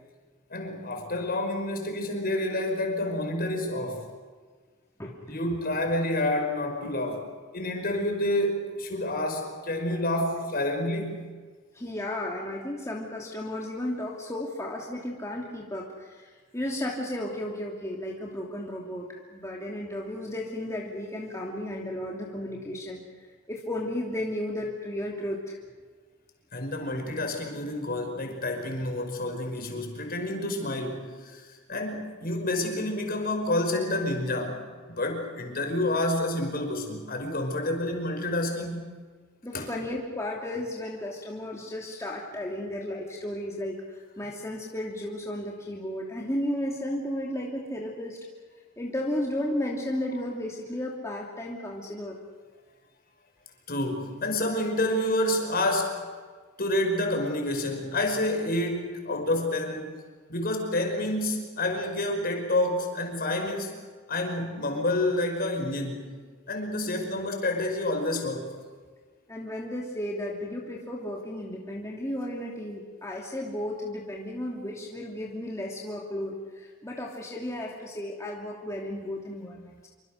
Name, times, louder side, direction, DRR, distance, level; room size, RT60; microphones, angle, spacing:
voice 1, 0.5-4.1 5.3-7.3 7.5-11.3 26.5-38.9 39.5-39.7 53.7-56.0 56.6-60.0 60.3-63.8 64.1-66.1 66.5-68.5, left 1 dB, 45° left, 3 dB, 5.4 m, -29 dB
voice 2, 5.0-5.4 11.7-23.0 23.5-25.6 39.4-48.2 48.8-52.2 69.3-79.9, left 1 dB, 15° left, -3 dB, 2.8 m, -34 dB
27.0 x 25.0 x 6.5 m, 1.5 s
head